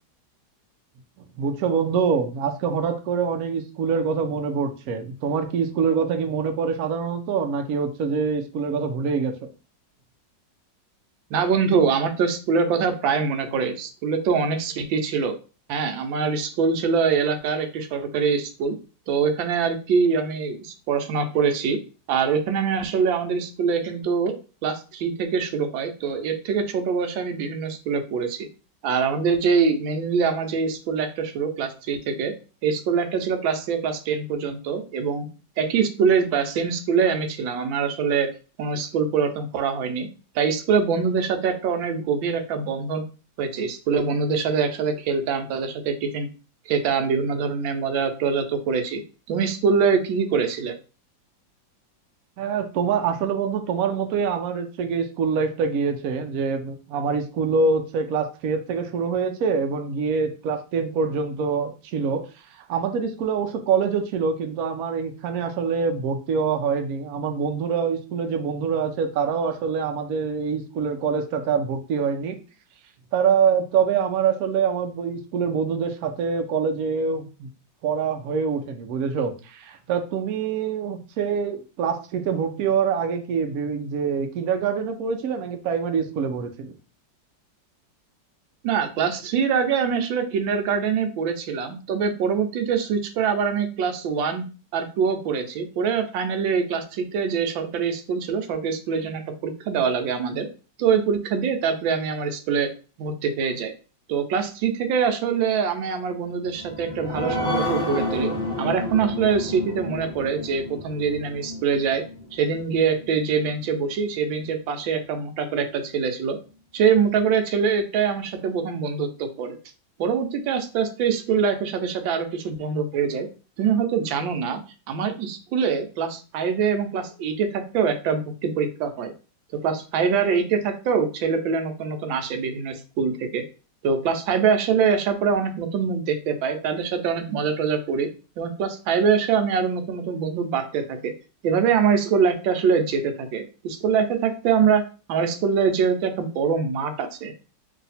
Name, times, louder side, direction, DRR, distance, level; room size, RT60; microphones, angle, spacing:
voice 1, 1.4-9.3 52.4-72.4 73.1-77.5 77.8-86.7, right 6 dB, 70° right, 6 dB, 0.9 m, -25 dB
voice 2, 11.3-15.3 15.7-18.7 19.1-21.8 22.1-24.3 24.6-28.5 28.8-32.3 32.6-35.3 35.6-38.3 38.6-40.1 40.3-43.0 43.4-46.3 46.7-49.0 49.3-50.7 88.6-94.4 94.7-100.5 100.8-102.7 103.0-103.7 104.1-108.3 108.6-112.0 112.3-116.4 116.7-119.6 120.0-123.3 123.6-124.6 124.9-129.1 129.6-133.4 133.8-138.1 138.4-141.1 141.4-144.8 145.1-147.3, right 6 dB, 90° right, 7 dB, 1.4 m, -24 dB
sound 1, 106.4-113.5 114.0-114.1 114.4-114.5, left 1 dB, ahead, 1.4 m, -30 dB
3.2 x 2.8 x 4.0 m, 0.35 s
omnidirectional pair, 2.0 m